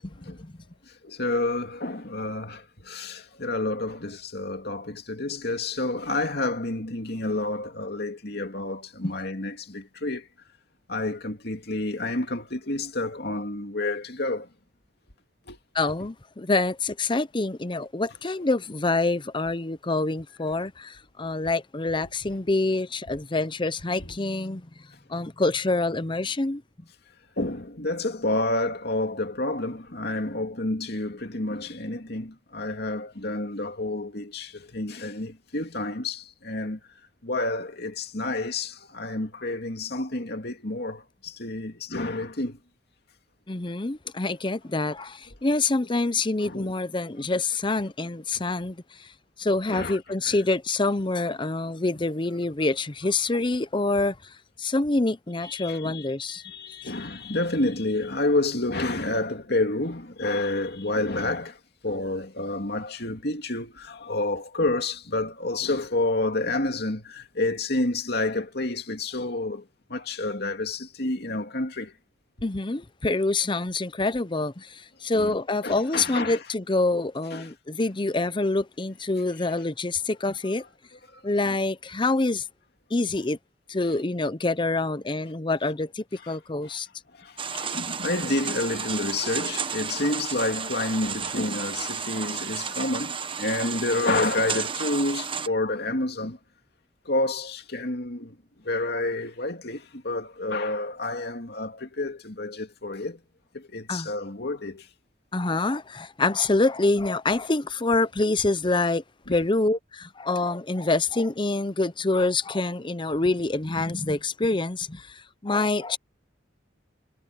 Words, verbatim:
So, uh, there are a lot of this uh, topics to discuss. So, I have been thinking a lot uh, lately about my next big trip. I completely, I am completely stuck on where to go. Oh, that's exciting. You know, what kind of vibe are you going for? Uh, like relaxing beach, adventurous hiking, um, cultural immersion? That's a part of the problem. I'm open to pretty much anything. I have done the whole beach thing a ne- few times, and while it's nice, I am craving something a bit more sti- stimulating. Mm-hmm. I get that. You know, sometimes you need more than just sun and sand. So, have you considered somewhere uh, with a really rich history or some unique natural wonders? Definitely. I was looking at Peru a while back for uh, Machu Picchu, of course, but also for the Amazon. It seems like a place with so much uh, diversity in our country. Mm-hmm. Peru sounds incredible. So I've always wanted to go. Um, did you ever look into the logistic of it? Like how is easy it to you know get around, and what are the typical costs? I did a little research. It seems like flying between uh, cities is common, and there are guided tours for the Amazon. Costs can vary widely, but uh, I am uh, prepared to budget for it if it's uh, worth it. Uh huh. Absolutely. Now, I think for places like Peru, um, investing in good tours can you know really enhance the experience. My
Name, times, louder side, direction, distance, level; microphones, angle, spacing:
voice 1, 0.9-10.3 10.9-14.5 15.5-15.6 20.6-20.7 21.2-21.3 22.0-22.1 24.0-24.2 27.4-36.8 37.2-42.6 46.4-46.7 47.2-47.3 49.7-50.0 50.2-50.4 55.4-56.1 56.4-71.9 75.1-75.4 75.6-76.4 77.3-77.5 79.4-79.5 81.1-81.2 86.2-86.4 86.7-86.8 87.1-96.4 97.0-98.4 98.6-103.2 103.5-104.9 109.3-109.4, left 2 dB, 55° left, 2.6 m, -29 dB
voice 2, 15.7-24.7 25.1-26.6 43.5-49.1 49.4-54.2 54.6-56.4 72.4-80.6 81.2-82.4 82.9-83.4 83.7-86.9 103.9-104.1 105.3-116.0, left 2 dB, 25° left, 0.7 m, -26 dB
sound 1, 87.4-95.5, right 6 dB, 25° right, 1.1 m, -32 dB
head